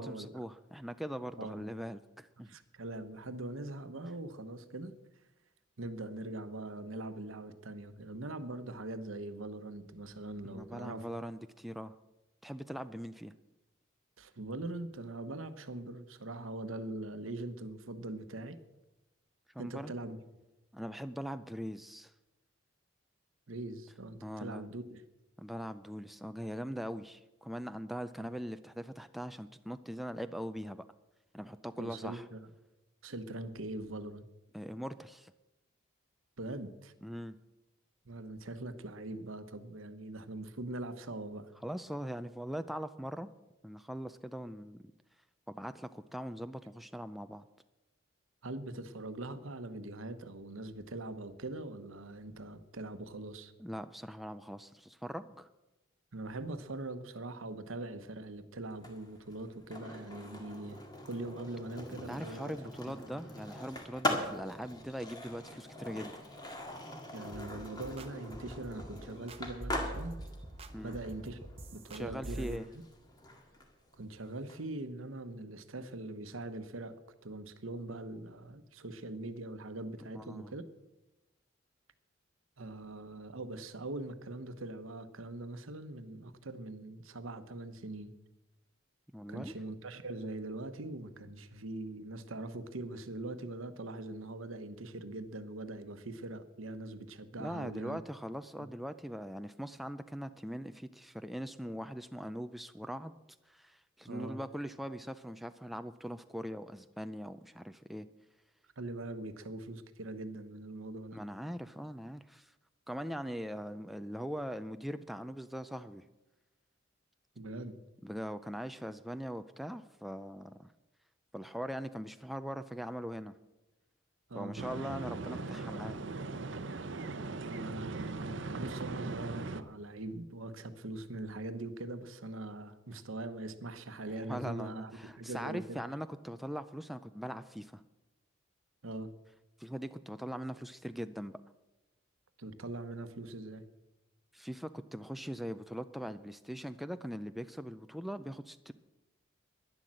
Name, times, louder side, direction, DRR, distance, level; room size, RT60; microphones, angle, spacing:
voice 1, 0.0-2.5 10.4-12.0 12.4-13.3 19.5-19.9 20.7-22.1 24.2-24.6 25.4-30.8 31.3-32.2 34.5-35.3 37.0-37.4 41.6-43.3 43.6-44.8 45.5-47.4 53.6-55.5 61.9-66.1 70.7-71.0 71.9-72.7 80.1-80.5 89.1-89.5 97.4-103.1 103.5-108.1 111.1-112.5 112.9-116.0 118.0-120.7 121.3-123.4 124.3-126.0 134.2-137.8 139.6-141.4 144.3-148.7, equal, ahead, 9 dB, 0.4 m, -41 dB
voice 2, 2.4-4.9 5.8-11.1 14.2-18.6 19.6-20.2 23.5-25.0 28.2-28.3 31.8-32.5 33.0-34.3 36.4-36.9 38.0-41.5 48.4-53.5 56.1-63.0 67.1-70.2 70.8-72.6 73.9-80.6 82.6-88.1 89.3-98.0 98.6-98.7 104.1-104.4 108.8-111.2 117.4-117.8 124.3-124.6 127.4-135.8 138.8-139.1 142.4-143.6, right 2 dB, 85° right, 11 dB, 1.1 m, -42 dB
Skateboard, 58.7-74.6, left 1 dB, 20° left, 1.9 m, -42 dB
sound 1, 67.3-72.6, right 1 dB, 30° right, 0.9 m, -45 dB
sound 2, 124.6-129.6, right 3 dB, 65° right, 0.7 m, -39 dB
11.5 x 11.0 x 7.6 m, 1.0 s
head